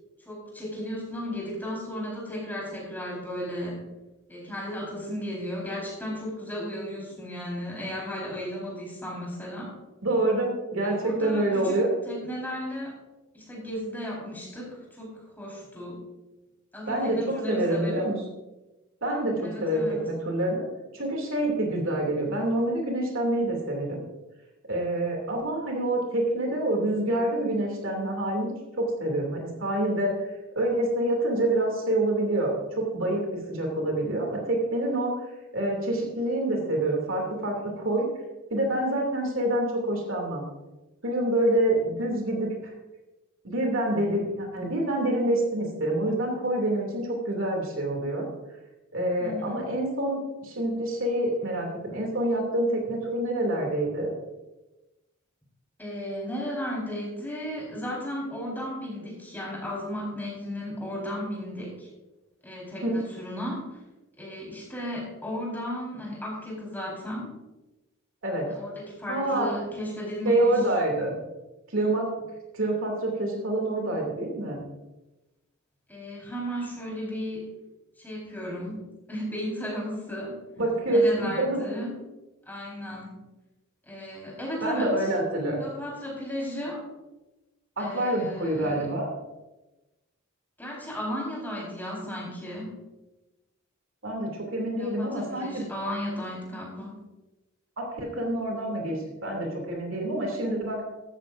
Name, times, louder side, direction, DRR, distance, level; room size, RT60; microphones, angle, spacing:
voice 1, 0.3-3.8 4.3-9.7 10.8-11.8 12.1-12.9 13.3-16.0 16.7-18.2 19.4-20.0 49.2-49.6 55.8-61.9 62.4-63.6 64.2-67.3 68.6-70.5 75.9-77.4 78.0-78.8 79.1-80.4 80.9-81.9 82.5-83.1 83.9-84.9 85.6-86.8 87.8-88.9 90.6-92.7 94.8-96.9, equal, 10° left, -4 dB, 4.5 m, -35 dB
voice 2, 10.0-11.9 16.9-18.2 19.0-20.6 20.9-24.0 24.7-28.5 28.8-30.1 30.5-33.2 33.5-35.2 35.5-38.1 38.5-40.4 41.0-42.7 43.4-48.3 48.9-54.1 62.8-63.0 68.2-68.6 69.1-69.5 70.2-71.2 71.7-72.1 72.5-74.6 80.6-81.6 84.6-85.6 87.8-89.1 94.0-95.7 97.8-100.8, right 1 dB, 65° right, 0 dB, 2.8 m, -27 dB
14.0 x 14.0 x 2.6 m, 1.1 s
head